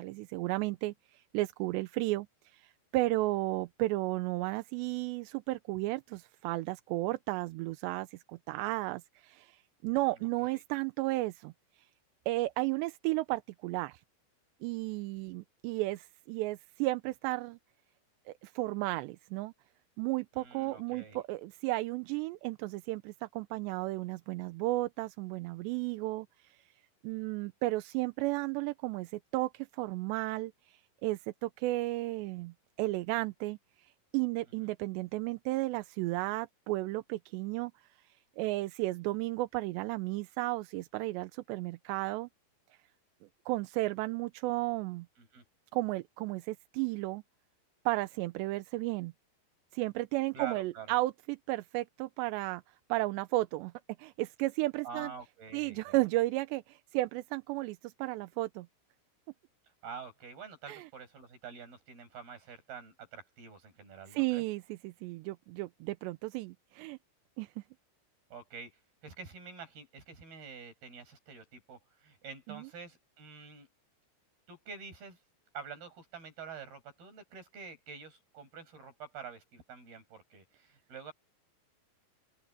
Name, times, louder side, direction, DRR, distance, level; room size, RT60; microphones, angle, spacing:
voice 1, 0.0-11.9 12.3-14.0 14.6-17.6 18.3-19.5 20.0-26.7 27.0-42.3 43.5-45.1 45.7-47.2 47.9-49.1 49.7-52.6 52.9-53.7 54.0-55.1 55.5-58.7 60.7-60.9 64.1-67.0 67.4-67.6 72.5-72.7, right 19 dB, 85° right, 2.9 m, -34 dB
voice 2, 20.3-21.2 34.6-34.7 45.2-45.4 50.3-50.9 54.8-56.0 59.8-64.4 68.3-68.7 69.0-73.7 74.5-75.2 75.5-81.1, right 6 dB, 60° right, 8.3 m, -47 dB
open air
omnidirectional pair, 5.0 m